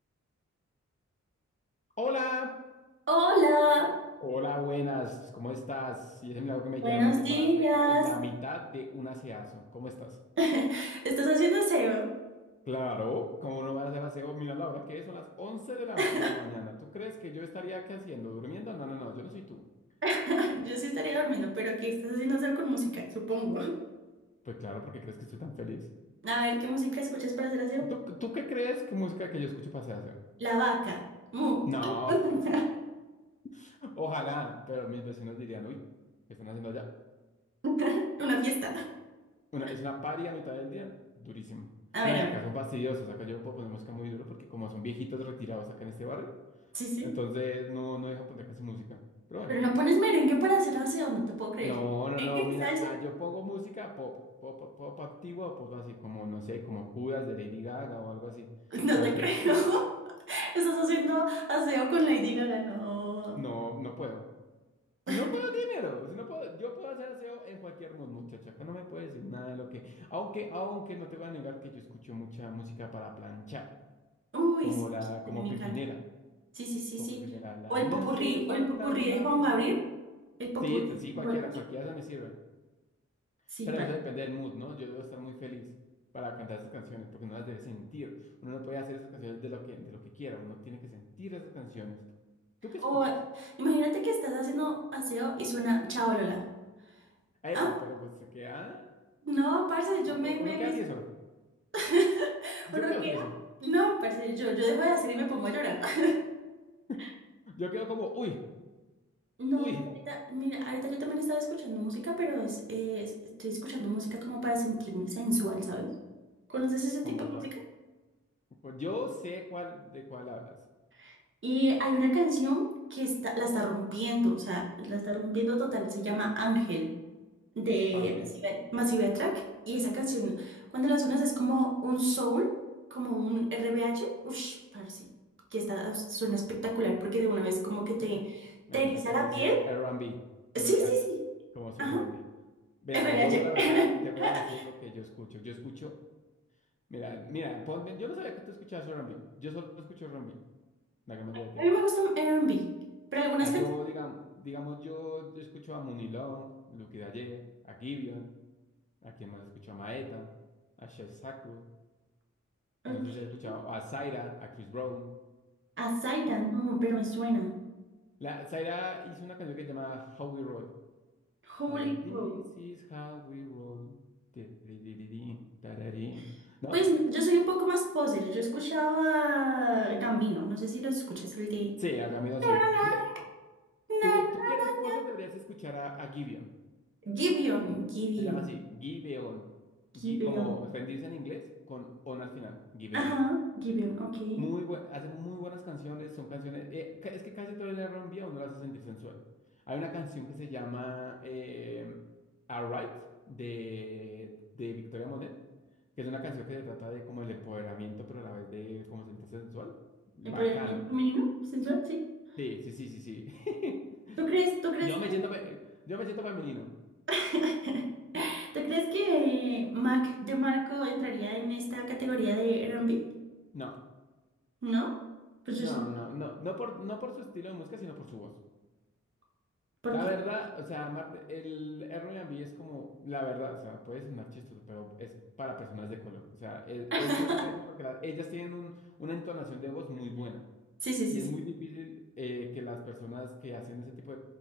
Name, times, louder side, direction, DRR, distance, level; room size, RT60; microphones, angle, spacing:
voice 1, 2.0-2.6 4.2-10.2 12.7-19.6 24.4-25.9 27.9-30.1 31.7-32.2 33.5-35.8 36.3-36.9 39.5-41.7 42.0-46.3 47.0-49.0 49.3-49.5 51.6-54.2 54.4-58.5 59.0-59.7 60.9-61.1 63.3-64.2 65.1-73.7 74.6-76.0 77.0-79.7 80.6-82.3 83.7-85.7 86.1-88.1 88.4-92.0 92.6-93.0 97.4-98.9 100.1-101.0 102.7-103.3 106.9-107.0 107.5-108.4 109.6-109.8 117.0-117.5 118.6-120.6 127.9-128.4 138.0-138.2 138.7-140.2 140.6-140.9 141.5-142.2 142.8-146.0 146.9-150.4 151.1-151.6 153.4-158.3 159.0-160.3 160.8-161.6 162.9-165.1 166.3-166.4 168.2-170.7 171.7-174.0 174.3-176.8 181.8-183.1 184.0-186.5 188.2-189.5 189.9-193.2 194.3-199.2 199.7-202.0 202.5-202.9 203.3-205.3 206.0-209.7 210.2-210.8 212.4-213.8 214.1-214.2 214.8-215.6 215.9-216.7 223.5-223.8 225.6-228.3 229.9-235.1 235.4-237.5 237.8-240.4 241.1-244.2, left 2 dB, 25° left, 2 dB, 0.3 m, -38 dB
voice 2, 3.1-3.9 6.8-8.1 10.4-12.1 16.0-16.3 20.0-23.8 26.2-27.9 30.4-31.0 31.3-32.6 37.6-38.9 41.9-42.3 46.7-47.1 49.5-51.7 52.2-52.8 58.7-59.8 60.3-63.4 65.1-65.3 74.3-74.7 75.3-75.7 76.5-77.2 77.7-79.7 80.4-80.8 81.1-81.4 83.5-83.7 92.8-96.4 97.5-97.7 99.2-100.7 101.7-103.2 103.6-106.1 107.0-107.1 109.4-109.7 110.1-113.1 113.4-115.9 116.5-117.2 121.0-121.2 121.4-122.6 122.9-126.9 127.5-128.1 128.4-132.5 132.9-135.0 135.5-139.6 140.5-141.2 141.8-142.0 142.9-143.9 144.2-144.6 151.6-152.6 153.1-153.6 162.8-163.2 165.8-167.5 171.5-172.3 176.7-181.7 182.4-183.0 183.9-185.0 187.1-188.4 190.0-190.6 192.9-194.4 210.2-212.0 214.2-215.2 217.1-217.8 218.1-223.0 224.6-224.9 225.5-225.7 229.8-229.9 236.9-237.4 240.8-241.2, right 1 dB, 45° right, 0 dB, 0.8 m, -29 dB
4.5 x 3.8 x 2.6 m, 1.2 s
wide cardioid pair, 105°, 29 cm